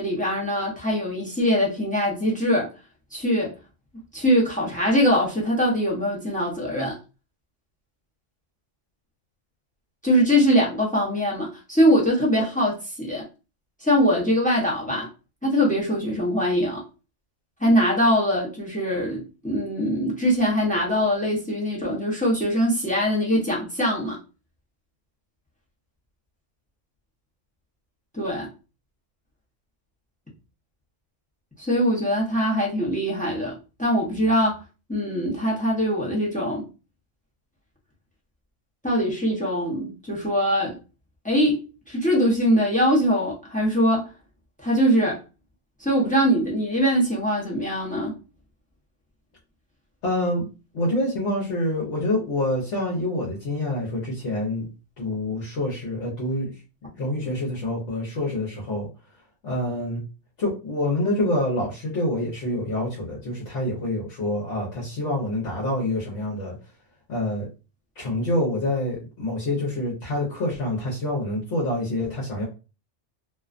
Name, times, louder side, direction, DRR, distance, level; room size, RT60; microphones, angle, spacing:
voice 1, 0.0-2.7 3.1-3.5 4.1-7.0 10.0-13.2 13.8-15.1 15.4-16.8 17.6-24.2 28.1-28.5 31.6-33.5 33.8-34.6 34.9-36.6 38.8-40.8 41.2-41.6 41.9-44.1 44.6-45.2 45.8-48.1, equal, 10° left, -3 dB, 0.5 m, -22 dB
voice 2, 50.0-50.5 50.7-54.7 55.0-56.5 56.9-58.9 59.4-60.0 60.4-66.6 67.1-67.5 68.0-72.4, left 1 dB, 65° left, -5 dB, 1.0 m, -26 dB
2.4 x 2.3 x 2.4 m, 0.31 s
omnidirectional pair, 1.3 m